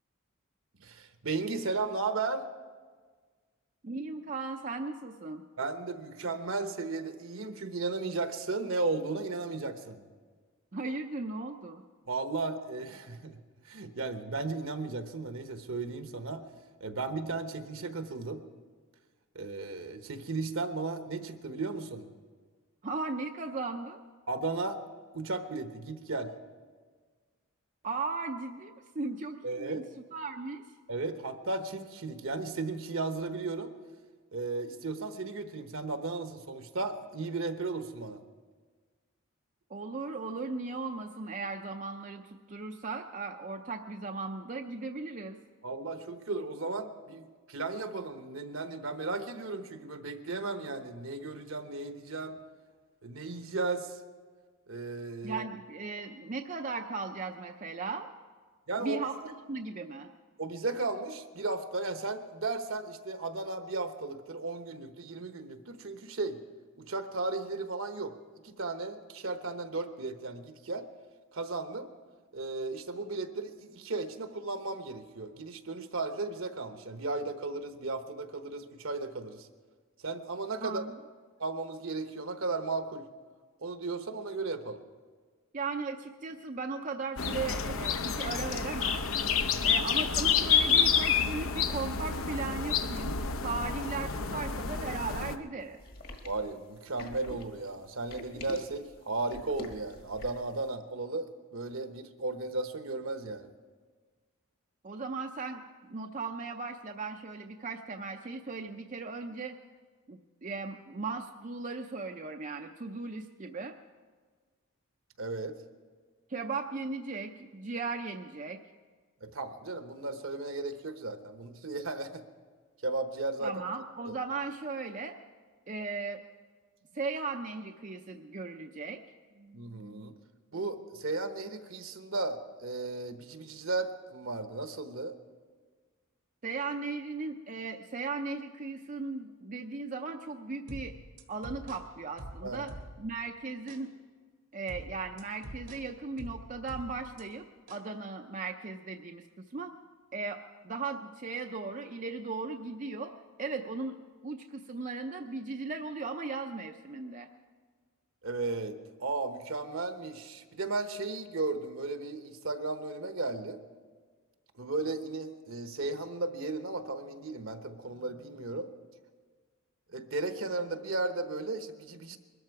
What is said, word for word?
Bengi selam, ne haber? İyiyim Kaan, sen nasılsın? Ben de mükemmel seviyede iyiyim çünkü inanamayacaksın ne olduğunu inanamayacaksın. Hayırdır, ne oldu? Vallahi e, yani bence inanmayacaksın da neyse söyleyeyim sana. E, ben bir tane çekilişe katıldım. E, çekilişten bana ne çıktı biliyor musun? Ha, ne kazandın? Adana uçak bileti git gel. Aa, ciddi misin? Çok iyi, Evet. süpermiş. Evet, hatta çift kişilik, yani istediğim kişiyi yazdırabiliyorum. E, istiyorsan seni götüreyim. Sen de Adanalısın sonuçta. İyi bir rehber olursun bana. Olur olur, niye olmasın, eğer zamanları tutturursak e, ortak bir zamanda gidebiliriz. Allah çok iyi olur. O zaman bir plan yapalım. Ne, ne- ben merak ediyorum çünkü böyle bekleyemem yani. Ne göreceğim, ne edeceğim, ne yiyeceğiz. Ee, Yani e, ne kadar kalacağız mesela? yani Bir o, hafta sonu gibi mi? o bize kalmış bir hafta. Yani sen dersen işte Adana bir haftalıktır, on günlüktür, yirmi günlüktür. Çünkü şey uçak tarihleri falan yok. İki tane, ikişer taneden dört bilet yani git gel kazandım. Ee, işte bu biletleri iki ay içinde kullanmam gerekiyor. Gidiş dönüş tarihleri bize kalmış. Yani bir ayda kalırız, bir haftada kalırız, üç ayda kalırız. Sen ama ne kadar Anladım. kalmamız gerekiyor, ne kadar makul onu diyorsan ona göre yapalım. Yani açıkçası ben o kadar süre e, işe ara veremem. E, ama sana şöyle birkaç günlük bir kontak plan yapayım. Tarihler tutarsa da beraber gideriz. Var ya mükemmel olur ya. Senle de gidersek harika olur yani. Adana Adana olalı böyle bir organizasyon görmez yani. O zaman sen not almaya başla. Ben şöyle birkaç temel şeyi söyleyeyim. Bir kere önce e, must do'ları söylüyorum, yani to do list gibi. Evet. Kebap yenecek, ciğer yenecek. E tamam canım, bunları söylemene gerek yok zaten. Bunları yani kebap ciğer zaten. Tamam. O zaman şöyle e, Seyhan Nehri kıyısı görülecek. Hı hı. Bu Seyhan Nehri kıyısında e, bici biciciler vardı. Nasıldı? Seyhan Nehri'nin e, Seyhan Nehri kıyısının dediğin zaman çok büyük bir alanı kaplıyor aslında. Ha. Merkezin e, yani merkeze yakın bir noktadan başlayıp Adana merkez dediğimiz kısma e, daha şeye doğru, ileri doğru gidiyor. Evet, onun uç kısımlarında biciciler oluyor ama yaz mevsiminde. Evet. Aa mükemmelmiş. Bir de ben şeyi gördüm. Böyle bir Instagram'da önüme geldi. Bu böyle yine e, Seyhan'ın da bir yerinde ama tam emin değilim. Ben tabii konumları bilmiyorum. E, dere kenarında bir yerde böyle işte bici bici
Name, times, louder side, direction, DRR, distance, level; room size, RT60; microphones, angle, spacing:
voice 1, 0.8-2.4 5.6-10.0 12.1-13.4 13.6-16.4 16.8-18.4 19.3-22.1 24.3-24.8 25.1-26.3 29.4-29.8 30.9-33.7 34.3-38.2 45.6-52.4 53.0-54.0 54.7-55.4 58.7-59.3 60.4-66.4 66.8-68.1 68.4-70.9 71.3-71.9 72.3-79.5 80.0-80.8 81.4-83.0 83.6-84.8 89.5-89.7 96.2-103.5 115.2-115.6 119.2-122.2 122.8-123.6 124.1-124.2 129.4-130.1 130.5-135.2 142.4-142.7 158.2-163.6 164.5-168.7 169.9-172.2, right 3 dB, 70° right, 8 dB, 1.1 m, -35 dB
voice 2, 3.8-5.4 10.7-11.8 22.8-24.0 27.8-29.8 30.1-30.6 39.7-45.4 55.2-58.1 58.8-59.2 59.5-60.1 80.6-81.0 85.5-89.1 89.6-93.1 93.4-95.8 104.8-109.6 110.1-113.7 116.3-118.6 123.4-125.2 125.7-126.2 126.9-129.0 136.4-141.0 141.3-142.7 143.0-143.9 144.5-147.4 147.7-149.2 149.5-149.7 150.1-154.0 154.2-157.3, right 4 dB, 35° right, 4 dB, 0.5 m, -37 dB
sound 1, 87.2-95.4, left 6 dB, 70° left, 0.8 m, -29 dB
sound 2, 95.8-100.5, left 1 dB, 45° left, 1.6 m, -46 dB
sound 3, 140.7-143.2 143.7-143.9 144.7-147.2 147.7-147.9, right 1 dB, 90° right, 1.8 m, -45 dB
22.0 x 13.0 x 4.8 m, 1.5 s
head